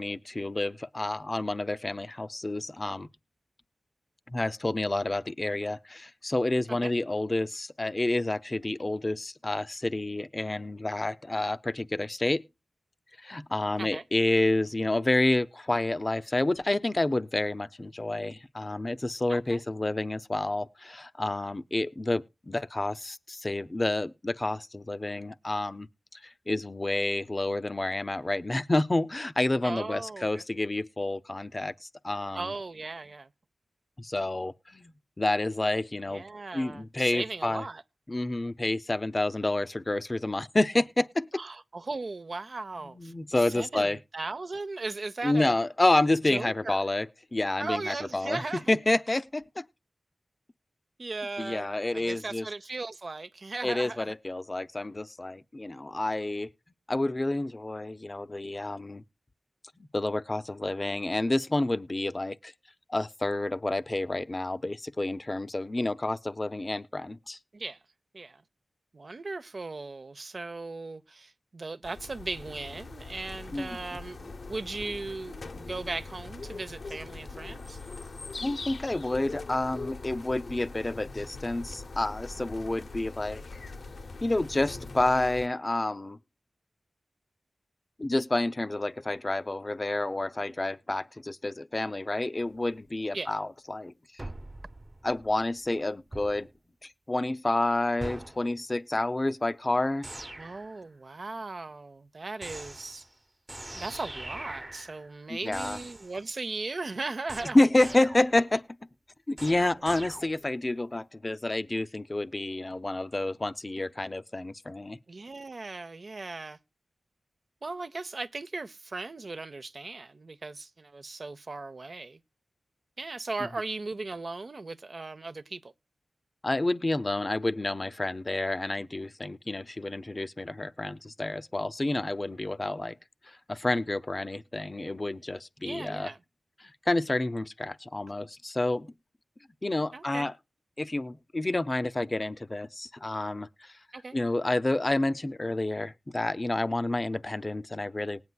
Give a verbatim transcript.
me to live uh, on one of their family houses. Um, has told me a lot about the area. So it is one of Okay. the oldest. Uh, it is actually the oldest uh, city in that uh, particular state. Um, it Mhm. is, you know, a very quiet lifestyle, which I think I would very much enjoy. Um, it's a slower Okay. pace of living as well. Um, it the the cost save the the cost of living um is way lower than where I am at right now. I live on the West Oh, okay. Coast to give you full context. Um, Oh, yeah, yeah. so that is like, you know, you Yeah. pay Saving a five lot. mhm, pay seven thousand dollars for groceries a month. Oh, wow. So it's just like, seven thousand? Is is that a no. Oh, I'm just being joke or hyperbolic. Yeah, I'm being Okay, hyperbolic. yeah. Yeah, Yeah, it I guess is that's what just it feels like. it is what it feels like. So I'm just like, you know, I I would really enjoy, you know, the um the lower cost of living, and this one would be like a third of what I pay right now, basically in terms of, you know, cost of living and rent. Yeah, yeah. Wonderful. So, though that's a big win. And um, would you go back home to visit family and friends? I think I would. Um, it would be a bit of a distance. Uh, so it would be like, you know, just by um just by in terms of like if I drive over there or if I drive back to just visit family, right? It would be Yeah. about like I want to say a good twenty five, twenty six hours by car. Oh, wow. That is that's a lot. So Yeah. maybe once a year? Yeah, honestly, if I do go back to visit, I do think it would be, you know, one of those once a year kind of things for me. Yeah, yeah. Well, I guess I think your friends would understand because, you know, it's so far away. Yeah, so are, are you moving alone or with um other people? I would be alone. I would know my friend there, and I do think, you know, she would introduce me to her friends there as well. So, you know, I wouldn't be without like a friend group or anything. It would just be Yeah, uh yeah. kind of starting from scratch almost. So, you know, Okay. uh if you if you don't mind if I get into this, um, Okay. you know, I the, I mentioned earlier that, you know, I wanted my independence and I really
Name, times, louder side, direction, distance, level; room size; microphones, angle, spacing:
voice 1, 0.0-3.1 4.3-12.4 13.2-25.9 26.1-32.5 34.0-36.2 36.5-37.6 38.1-41.4 42.8-44.0 45.2-47.1 47.3-48.4 48.7-49.7 51.4-52.5 53.6-56.5 56.9-59.0 59.8-62.5 62.9-67.4 73.5-74.0 78.4-83.4 84.2-86.2 88.0-94.2 95.0-96.5 96.8-100.1 105.3-105.8 107.5-108.6 109.3-115.0 126.4-133.0 133.3-136.1 136.6-138.9 139.6-140.3 140.8-143.8 144.1-148.2, left 2 dB, 30° left, 0.5 m, -29 dB
voice 2, 19.3-19.6 29.6-30.4 32.3-33.3 36.1-37.8 41.3-45.5 46.3-46.8 47.6-48.6 51.0-54.1 67.5-67.8 68.1-68.4 68.9-77.8 93.1-93.3 100.4-103.0 103.7-107.6 115.1-116.6 117.6-122.2 123.0-125.7 135.6-136.2 139.9-140.3 143.9-144.2, right 3 dB, 55° right, 0.6 m, -37 dB
sound 1, 71.8-85.5, left 3 dB, 70° left, 0.8 m, -42 dB
sound 2, 94.2-95.4 96.1-96.5 98.0-98.5 100.0-100.9 102.4-103.2 103.5-105.2 105.5-106.2 107.3-108.5 109.4-110.7, right 1 dB, 30° right, 1.1 m, -43 dB
19.0 x 9.5 x 2.3 m
wide cardioid pair, 85°, 0 cm